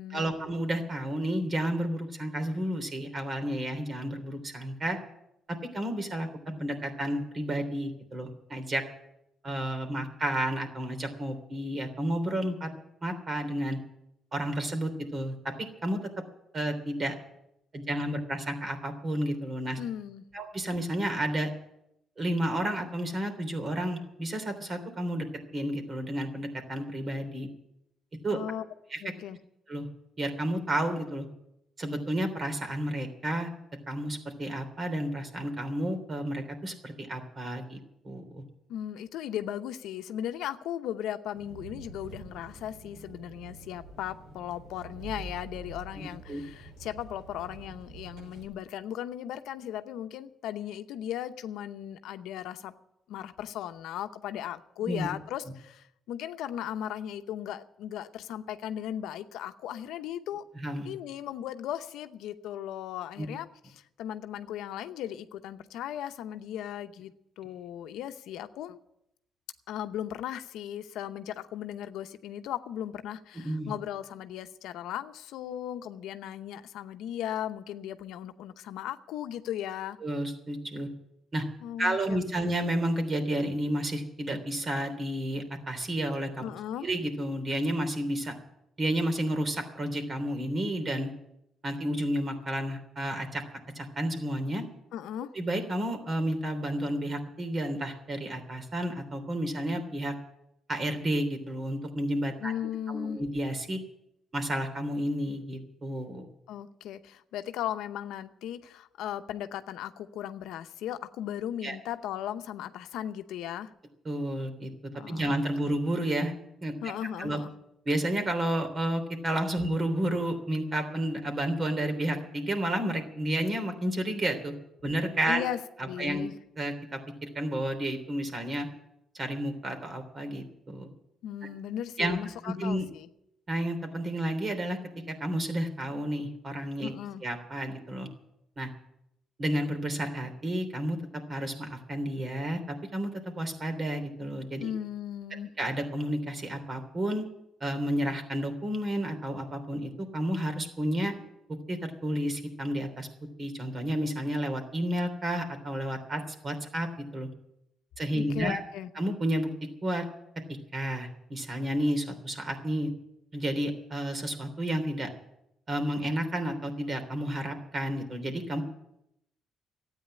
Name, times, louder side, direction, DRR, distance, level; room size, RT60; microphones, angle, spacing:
voice 1, 0.1-5.0 5.5-8.8 9.4-12.7 13.0-13.8 14.3-15.5 15.8-16.0 16.5-17.1 17.7-19.8 20.3-21.5 22.2-25.3 25.5-27.5 28.2-28.4 28.9-29.0 29.7-29.9 30.2-31.3 31.8-33.5 33.9-37.8 38.0-38.4 46.0-46.4 54.9-55.1 60.6-60.9 63.2-63.3 73.3-73.7 80.0-80.9 81.3-81.4 81.8-86.4 86.8-88.3 88.8-91.1 91.6-93.4 93.7-94.6 95.3-100.1 100.7-102.5 102.9-103.8 104.3-106.3 111.6-111.7 114.0-114.7 115.1-116.3 116.6-116.7 117.2-117.4 117.8-124.5 124.8-125.5 125.8-126.3 126.6-128.7 129.1-130.9 132.0-132.2 132.4-132.8 133.5-134.8 135.1-136.9 137.2-138.1 138.6-138.7 139.4-144.7 145.6-147.2 147.6-151.1 151.7-153.1 153.4-157.3 158.0-158.6 158.9-159.5 159.8-160.1 160.7-162.9 163.3-165.1 165.7-168.6, right 1 dB, 35° right, 6 dB, 3.3 m, -31 dB
voice 2, 19.8-20.2 28.3-28.6 29.0-29.4 38.7-52.7 53.1-60.4 60.8-68.8 69.7-80.0 81.6-82.4 86.4-86.8 94.9-95.3 102.4-103.2 106.5-113.7 114.9-115.3 116.8-117.5 125.2-125.6 125.9-126.3 131.2-133.1 136.8-137.2 144.6-145.5 158.1-158.9, left 11 dB, 90° left, 10 dB, 0.8 m, -37 dB
Engine, 41.3-48.4, right 3 dB, 85° right, 5.6 m, -46 dB
13.0 x 9.2 x 9.8 m, 0.82 s
cardioid pair, 90°, 0 cm